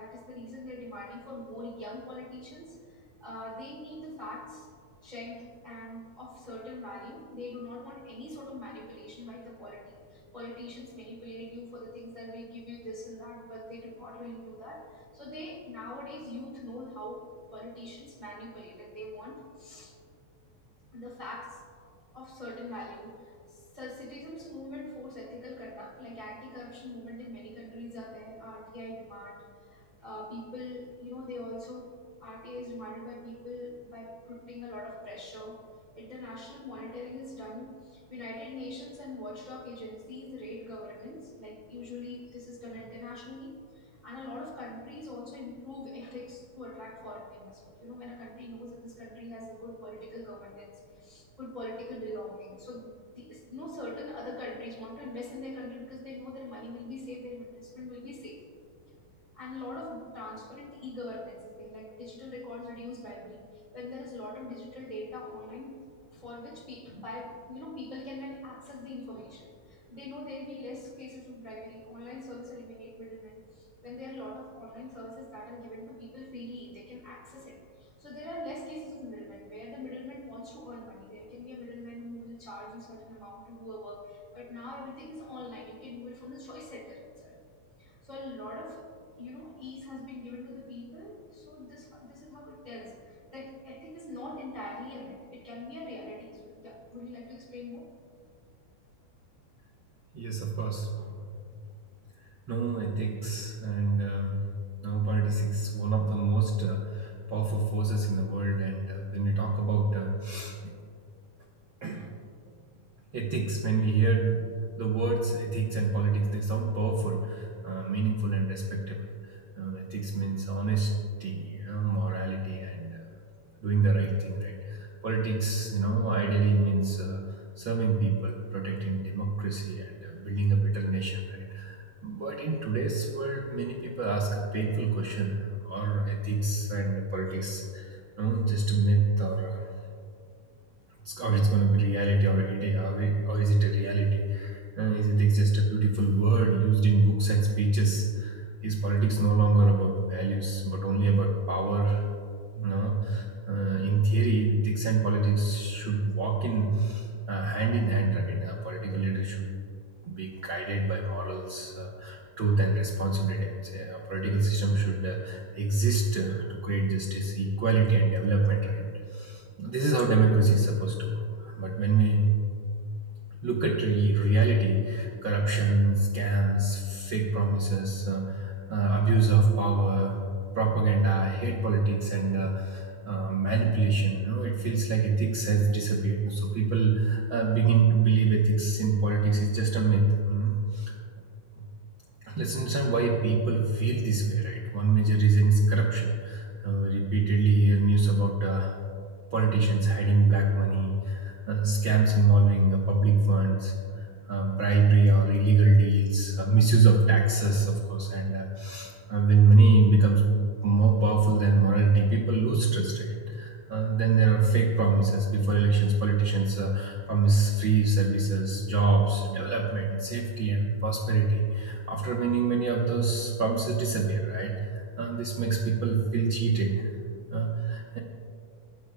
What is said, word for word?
That is the reason they're demanding for more young politicians. Uh, they need the facts checked and of certain value. They do not want any sort of manipulation by the politi- politicians manipulating you for the things that will give you this and that, but they do not really do that. So they nowadays youth know how politicians manipulate and they want the facts of certain value. So citizens movement force ethical conduct, like anti-corruption movement in many countries are there, R T I demand. Uh, people, you know, they also, R T I is demanded by people by putting a lot of pressure. International monitoring is done. United Nations and watchdog agencies raid governments, like usually this is done internationally. And a lot of countries also improve ethics to attract foreign investment. You know, when a country knows that this country has a good political governance, good political belonging, so these, you know, certain other countries want to invest in their country because they know their money will be safe, their investment will be safe. And a lot of transparent e-governance is there, like digital records reduce bribery. When there is a lot of digital data online for which people, by you know, people can then access the information. They know there will be less cases of bribery. Online services eliminate middlemen. When there are a lot of online services that are given to people freely, they can access it. So there are less cases of middlemen where the middleman wants to earn money. There can be a middleman who will charge a certain amount to do a work, but now everything is online. You can do it from the choice center itself. So a lot of, you know, ease has been given to the people. So this this is how it tells that ethics is not entirely a myth. It can be a reality. So yeah, would you like to explain more? Yes, of course. No ethics and um, now politics is one of the most uh, powerful forces in the world. And uh, when we talk about uh, ethics, when we hear the words ethics and politics, they sound powerful, uh, meaningful, and respectable. Uh, ethics means honesty, you know, morality, and uh, doing the right thing, right? Politics, you know, ideally means uh, serving people, protecting democracy, and uh, building a better nation, right? But in today's world, many people ask a painful question: Are ethics and politics, you know, just a myth, or uh, it's, or it's going to be reality, or, it, or, it, or is it a reality? Uh, is it just a beautiful word used in books and speeches? Is politics no longer about values but only about power? You know, uh, in theory, ethics and politics should walk in uh, hand in hand. Right? Uh, political leaders should be guided by morals, uh, truth, and responsibility. I would say a political system should uh, exist uh, to create justice, equality, and development. Right? This is how democracy is supposed to work. But when we look at re- reality, corruption, scams, fake promises, uh, uh, abuse of power, propaganda, hate politics, and uh, uh, manipulation, you know, it feels like ethics has disappeared. So people uh, begin to believe ethics in politics is just a myth. Mm. Let's understand why people feel this way, right? One major reason is corruption. Uh, we repeatedly hear news about uh, politicians hiding black money, uh, scams involving uh, public funds, uh, bribery or illegal deals, uh, misuse of taxes, of course. And uh, uh, when money becomes more powerful than morality, people lose trust, right? Uh, then there are fake promises. Before elections, politicians uh, promise free services, jobs, development, safety, and prosperity. After winning, many of those promises disappear, right? Uh, this makes people feel cheated. Uh,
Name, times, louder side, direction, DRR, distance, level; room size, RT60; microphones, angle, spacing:
voice 1, 0.0-4.7 5.0-17.2 17.5-19.9 20.9-21.6 22.1-31.9 32.2-35.6 35.9-58.4 59.3-65.8 66.1-87.4 87.8-88.9 89.2-97.9, left 1 dB, 30° right, -1 dB, 0.8 m, -43 dB
voice 2, 100.1-101.1 102.5-104.4 104.8-110.7 111.8-112.1 113.1-114.5 114.8-119.0 119.3-120.9 121.2-123.0 123.6-127.2 127.6-139.7 141.0-152.0 152.5-159.5 160.0-172.3 173.4-180.2 180.5-190.9 191.6-191.7 192.2-198.7 199.3-210.2 210.6-226.9 227.3-228.0, right 3 dB, 65° right, -1 dB, 1.2 m, -25 dB
23.5 x 13.5 x 2.3 m, 2.4 s
omnidirectional pair, 3.7 m